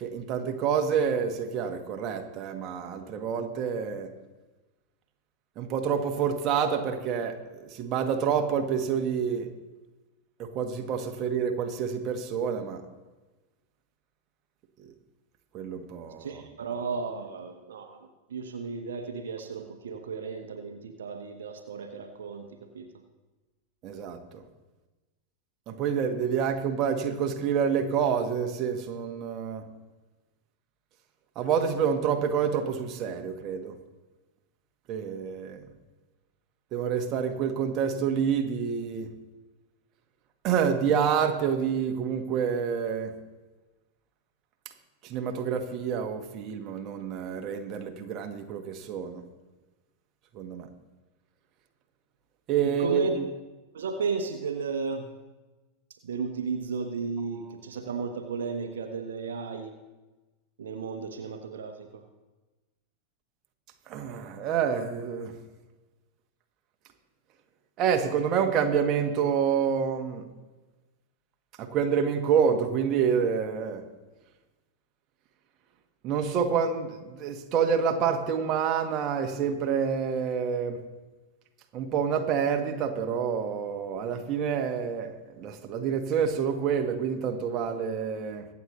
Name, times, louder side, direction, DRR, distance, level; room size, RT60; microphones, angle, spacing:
voice 1, 0.0-4.1 5.6-9.5 10.4-12.8 14.8-14.9 15.5-16.4 23.8-24.4 25.7-29.6 31.3-33.8 34.9-35.7 36.7-39.1 40.4-43.1 45.0-49.2 50.3-50.7 52.5-53.2 63.9-65.3 67.8-70.2 71.6-73.8 76.0-80.8 81.7-88.5, right 7 dB, 35° right, 5 dB, 1.4 m, -28 dB
voice 2, 16.2-18.0 18.3-22.5 22.7-22.9 52.6-53.1 53.7-55.1 56.0-59.7 60.6-62.0, right 5 dB, 65° right, 5 dB, 1.1 m, -34 dB
23.5 x 8.4 x 3.2 m, 1.2 s
figure-of-eight pair, 90°, 0 cm